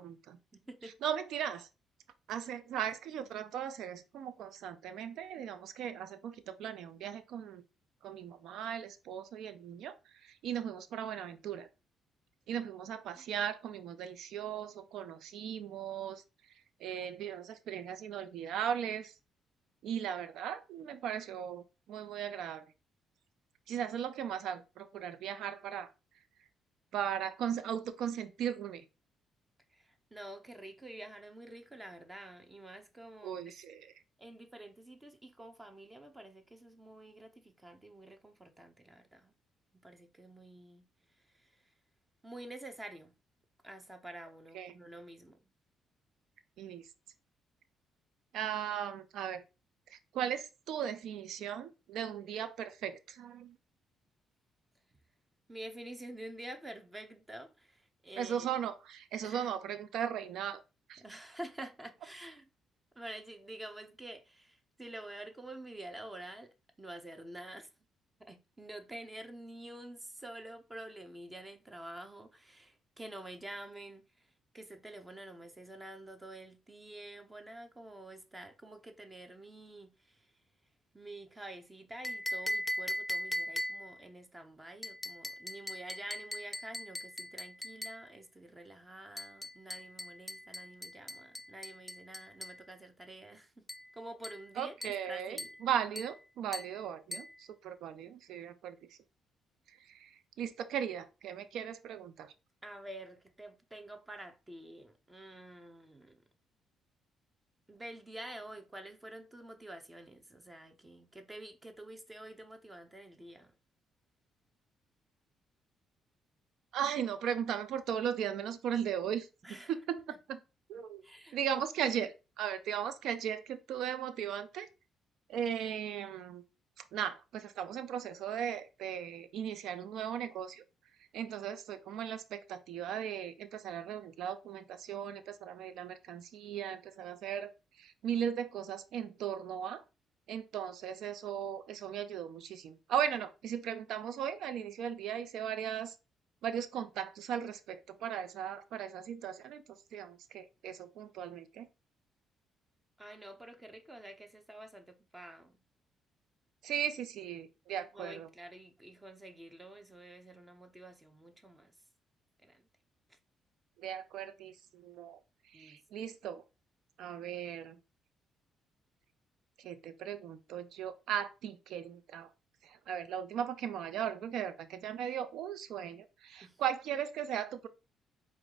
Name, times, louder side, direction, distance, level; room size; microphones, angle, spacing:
voice 1, 0.0-0.4 1.0-1.7 2.3-7.6 8.0-10.0 10.2-11.7 12.5-16.2 16.8-19.1 19.8-22.7 23.7-25.9 26.9-28.9 33.2-33.9 44.5-44.7 46.6-46.9 48.3-49.4 49.9-53.6 58.2-60.6 60.9-61.0 94.6-98.8 99.7-102.3 116.7-119.3 119.7-120.0 120.3-120.4 120.7-121.0 121.3-124.7 125.3-126.4 126.9-130.6 131.1-137.5 137.8-139.8 140.3-145.9 146.4-151.7 156.6-158.3 163.8-165.2 165.5-166.4 167.0-167.8 169.6-172.3 172.6-177.7, right 9 dB, 75° right, 0.4 m, -37 dB
voice 2, 0.5-1.0 12.5-12.6 13.2-13.3 29.7-33.5 34.2-39.3 39.7-40.9 41.2-41.7 42.2-43.1 43.6-45.4 55.5-58.5 59.2-59.5 61.0-62.5 62.9-67.7 68.2-80.4 80.9-93.7 93.9-95.5 102.6-106.2 107.7-113.5 119.4-119.7 120.1-120.2 121.0-121.7 153.0-155.6 157.8-161.8 162.4-162.7 163.1-163.2 165.5-165.8 176.4-176.6, right 1 dB, 20° right, 0.9 m, -49 dB
sound 1, 82.0-84.0 84.8-88.1 89.2-92.6 93.7-93.9 94.2-94.5 94.8-95.1 95.4-95.6 96.0-96.2 96.5-96.8 97.1-97.4, left 1 dB, 20° left, 0.4 m, -40 dB
4.4 x 2.5 x 4.0 m
hypercardioid pair, 55°, 0 cm